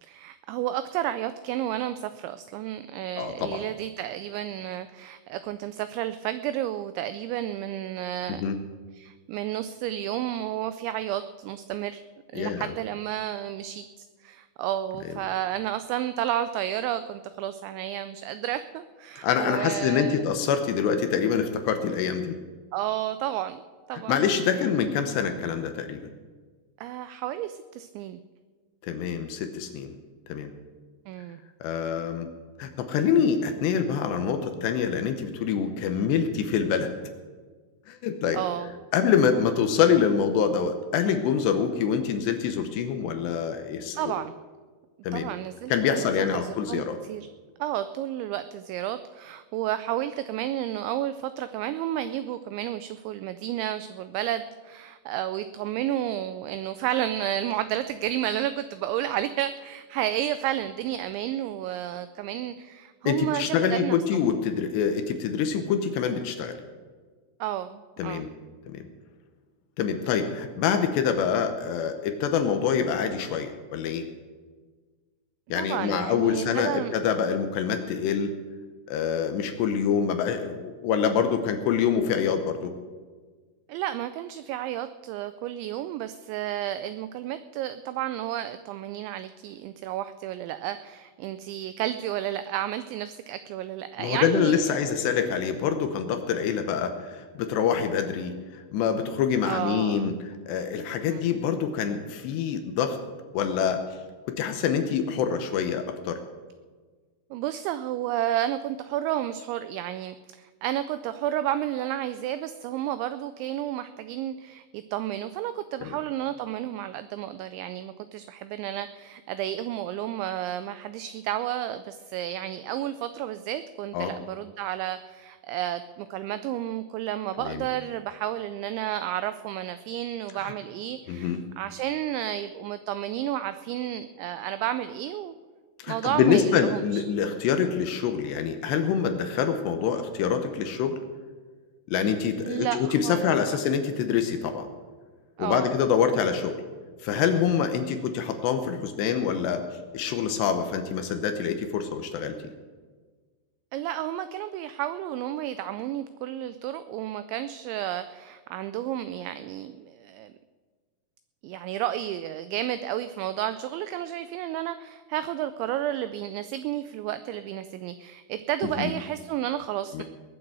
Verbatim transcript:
هو أكتر عياط كان وأنا مسافرة أصلًا، آه آآ الليلة طبعًا. دي تقريبًا كنت مسافرة الفجر، وتقريبًا من اهم. من نُص اليوم وهو في عياط مستمر لحد ياه! لمّا مشيت. آه، تمام. فأنا أصلًا طالعة الطيارة كنت خلاص عينيّا مش قادرة أنا أنا و حاسس إن أنتِ اتأثّرتِ دلوقتي تقريبًا افتكرتِ الأيام دي. آه طبعًا، طبعًا. معلش ده كان من كام سَنة الكلام ده تقريبًا؟ آآ حوالي ست سنين. تمام، ست سنين، تمام. إمم. آمم، طَب خلّيني أتنقل بقى على النقطة التانية، لإن أنتِ بتقولي وكمّلتِ في البلد. طيب، آه. قبل ما ما توصلي للموضوع دوّة، أهلِك جُم زاروكِ وأنتِ نزلتِ زُرتيهم والّا إيه السبب؟ طبعًا، طبعًا، تمام، كان نزلت بيحصل يعني نزلت على طول زُرتهم زيارات. كتير. آه، طول الوقت زيارات، وحاولت كمان إنه أول فترة كمان هم ييجوا كمان ويشوفوا المدينة ويشوفوا البلد، آآ ويطمنوا إنه فعلًا المعدلات الجريمة اللي أنا كنت باقول عليها حقيقية فعلًا، الدنيا أمان، وكمان أنتِ هم سابوا بتشتغلي دايمًا كنتِ صور. وبتدر آآ أنتِ بتدرسي وكنتِ كمان بتشتغلي. آه، آه. تمام، تمام، تمام. طيب بعد كده بقى آآ ابتدى الموضوع يبقى عادي شوية والّا إيه؟ يعني طبعًا، مع أول يعني سَنة ابتدى ابتدى بقى المكالمات تقِل، آآ مش كل يوم ما بقى والّا برضه كان كل يوم وفي عياط برضه؟ لأ، ما كانش في عياط كل يوم، بس آه، المكالمات طبعًا هو طمنيني عليكِ، أنتِ روّحتِ والّا لأ، أنتِ كلتِ والّا لأ، عملتِ لنفسِك أكل والّا لأ، ما هو ده اللي أنا يعني لسه عايز أسألِك عليه، برضه كان ضغط العيلة بقى، بتروّحي بدري، ما بتخرجي مع آه. مين، آآ الحاجات دي برضه كان في ضغط والّا كنتِ حاسة إن أنتِ حُرة شوية أكتر؟ بُص، هو أنا كنت حُرة ومش حُر يعني أنا كنت حُرة باعمل اللي أنا عايزاه، بس هُم برضه كانوا محتاجين يتطمنوا، فأنا كنت تمام، باحاول إن أنا أطمنهم على قد ما أقدر، يعني ما كنتش باحب إن أنا أضايقهم وأقول لهم ما ما حدش ليه دعوة، بس يعني أول فترة بالذات كنت لأ، آه، بارُد على آآ مكالماتهم كل أمّا تمام، باقدر، باحاول إن أنا أعرّفهم أنا فين وباعمل إيه، اهم. عشان يبقوا متطمنين وعارفين آآ أنا باعمل إيه، طب والموضوع ما بالنسبة ل يقلقهمش. لاختيارِك للشغل، يعني هل هم اتدخّلوا في موضوع اختياراتِك للشغل؟ لأن أنتِ ت أنتِ لأ كنتِ مسافرة على خالص. أساس إن أنتِ تدرسي طبعًا، وبعد آه. كده دَوّرتِ على شغل، فهل هم أنتِ كنتِ حاطاهم في الحسبان والّا الشغل صعب فأنتِ ما صدّقتِ لقيتِ فرصة واشتغلتِ؟ لأ، هُم كانوا بيحاولوا إن هُم يدعموني بكل الطرق، وما كانش عندهم يعني آآ، يعني رأي جامد أوي في موضوع الشغل، كانوا شايفين إن أنا هاخد القرار اللي بيناسبني في الوقت اللي بيناسبني. ابتدوا بقى اهم، يحسوا إن أنا خلاص تمام.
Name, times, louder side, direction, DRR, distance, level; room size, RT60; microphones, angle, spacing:
voice 1, 0.0-8.5 8.9-12.0 12.3-20.2 22.7-23.6 23.9-24.2 26.8-28.2 31.1-31.4 38.3-38.7 44.0-44.3 45.1-47.3 47.6-64.0 67.4-68.3 75.6-76.9 83.7-94.6 99.4-100.1 101.0-101.2 107.3-135.3 135.9-137.0 142.4-143.3 145.4-145.7 153.7-160.3 161.4-170.0, right 12 dB, 85° right, 11 dB, 2.6 m, -31 dB
voice 2, 3.2-3.6 8.4-8.6 12.3-12.7 19.2-22.4 23.9-26.1 28.8-29.9 30.3-30.5 31.6-32.3 32.6-36.9 37.9-38.4 38.9-44.1 45.0-45.3 45.7-47.0 63.1-66.6 68.0-68.3 68.7-68.9 69.8-74.1 75.5-78.3 78.9-82.7 94.0-100.1 100.5-103.0 103.3-103.8 104.3-106.2 115.8-116.0 123.9-124.1 127.4-127.6 131.1-131.4 135.8-140.9 141.9-144.7 145.4-146.6 147.0-149.6 149.9-152.4 168.8-168.9 169.9-170.0, left 7 dB, 75° left, 7 dB, 2.7 m, -25 dB
20.0 x 7.9 x 7.7 m, 1.4 s
omnidirectional pair, 5.8 m